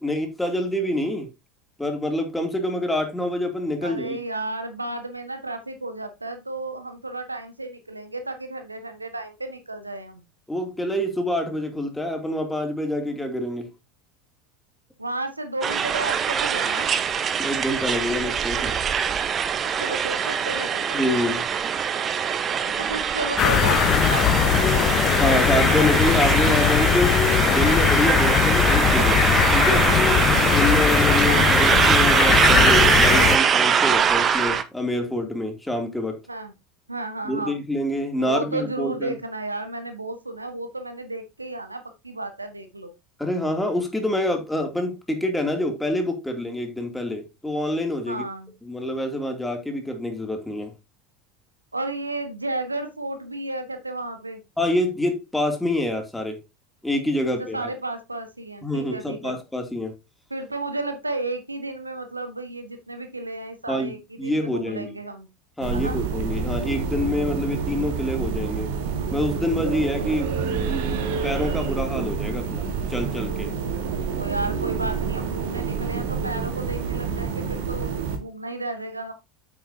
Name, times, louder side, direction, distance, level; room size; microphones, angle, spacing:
voice 1, 0.0-1.3 1.8-4.2 10.5-13.7 17.4-18.8 20.9-21.5 25.2-27.2 27.5-29.2 29.5-29.9 30.5-36.2 37.2-39.1 43.2-48.3 48.6-50.7 54.6-56.4 56.8-57.7 58.6-59.9 63.7-64.9 65.6-68.7 69.1-73.5, left 1 dB, 5° left, 2.7 m, -26 dB
voice 2, 3.8-10.2 15.0-17.0 19.6-21.0 22.6-25.4 31.3-31.6 36.3-36.5 36.9-37.6 38.2-42.9 48.1-48.5 51.7-54.4 57.5-59.3 60.3-65.3 65.7-66.0 73.6-73.7 74.1-79.1, right 2 dB, 85° right, 1.3 m, -33 dB
sound 1, 15.6-34.6, right 7 dB, 30° right, 1.0 m, -22 dB
sound 2, 23.4-33.4, left 8 dB, 40° left, 1.0 m, -20 dB
sound 3, 65.6-78.2, right 6 dB, 60° right, 1.6 m, -28 dB
9.0 x 8.1 x 2.8 m
figure-of-eight pair, 75°, 0 cm